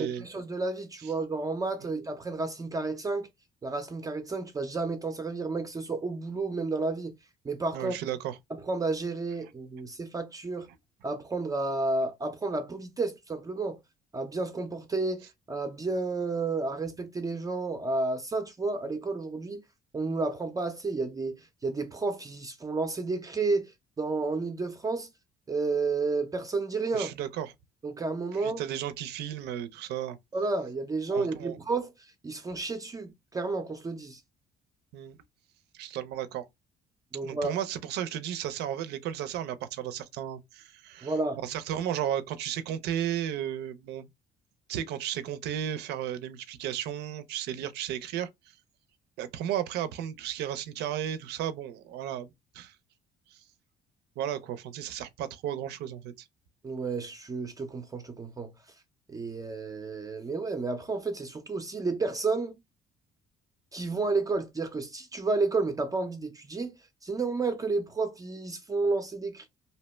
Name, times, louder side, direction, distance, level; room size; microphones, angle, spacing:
voice 1, 0.0-3.3 3.6-7.1 7.4-7.9 8.6-10.7 11.0-13.8 14.1-19.6 19.9-25.1 25.5-27.1 27.8-28.6 30.3-31.9 32.2-34.2 37.1-37.5 41.0-41.4 56.6-58.5 59.1-62.5 63.7-66.7 67.0-69.5, right 3 dB, 20° right, 0.4 m, -31 dB
voice 2, 7.7-8.4 26.9-27.5 28.3-30.2 31.1-31.6 34.9-35.2 35.7-36.5 37.2-41.1 41.4-44.1 44.7-48.3 49.2-52.8 53.3-53.4 54.2-56.3, right 10 dB, 80° right, 0.4 m, -34 dB
2.8 x 2.1 x 2.9 m
cardioid pair, 110°, 17 cm